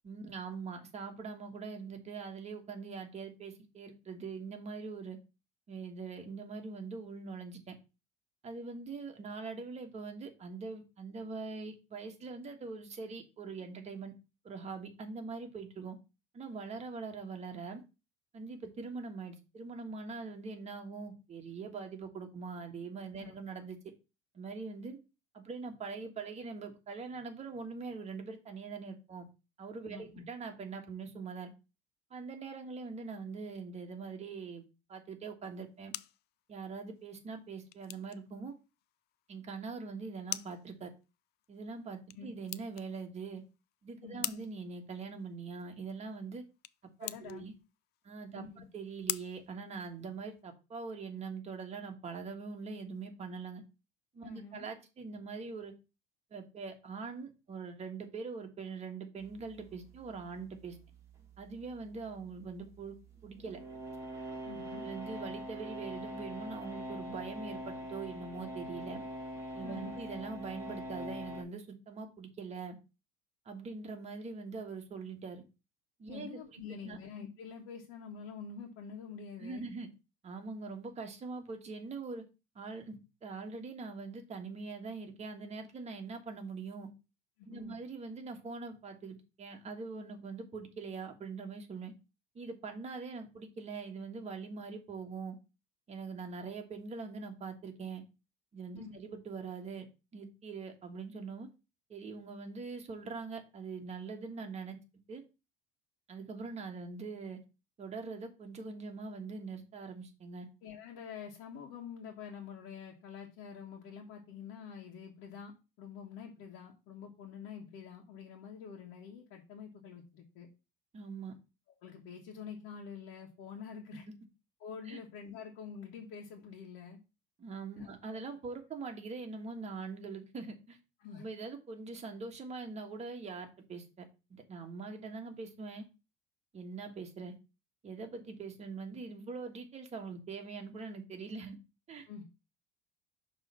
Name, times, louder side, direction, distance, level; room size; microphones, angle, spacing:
voice 1, 0.0-5.2 5.7-7.8 8.4-14.1 14.4-16.0 16.3-17.8 18.3-23.8 24.3-25.0 25.3-29.3 29.6-31.5 32.1-34.6 34.9-35.9 36.5-38.5 39.3-40.9 41.5-43.4 43.8-46.4 47.0-47.5 48.0-53.6 54.1-55.7 56.3-60.8 61.4-63.0 63.2-63.6 64.8-69.0 69.5-72.8 73.4-75.4 76.0-77.0 79.4-79.9 80.2-82.2 82.5-86.9 87.4-91.9 92.3-95.4 95.9-98.0 98.5-99.9 100.1-101.5 101.9-104.8 105.1-105.2 106.1-107.4 107.8-110.5 120.9-121.4 123.9-124.2 124.8-125.0 127.4-130.8 131.1-135.8 136.5-137.3 137.8-141.6 141.9-142.1, right 4 dB, 30° right, 1.4 m, -43 dB
voice 2, 29.9-30.2 42.1-42.3 44.0-44.4 47.0-47.5 48.3-48.6 54.2-54.7 64.4-64.9 69.6-70.0 76.1-79.7 87.4-87.8 98.7-98.9 110.6-120.5 121.8-124.0 124.6-127.0 127.8-128.2 131.0-131.2 142.1-142.2, left 7 dB, 70° left, 1.4 m, -47 dB
sound 1, 35.5-50.4, left 16 dB, 50° left, 0.4 m, -46 dB
sound 2, 59.2-71.4, equal, 15° right, 2.4 m, -43 dB
6.1 x 3.2 x 5.7 m
supercardioid pair, 110°, 21 cm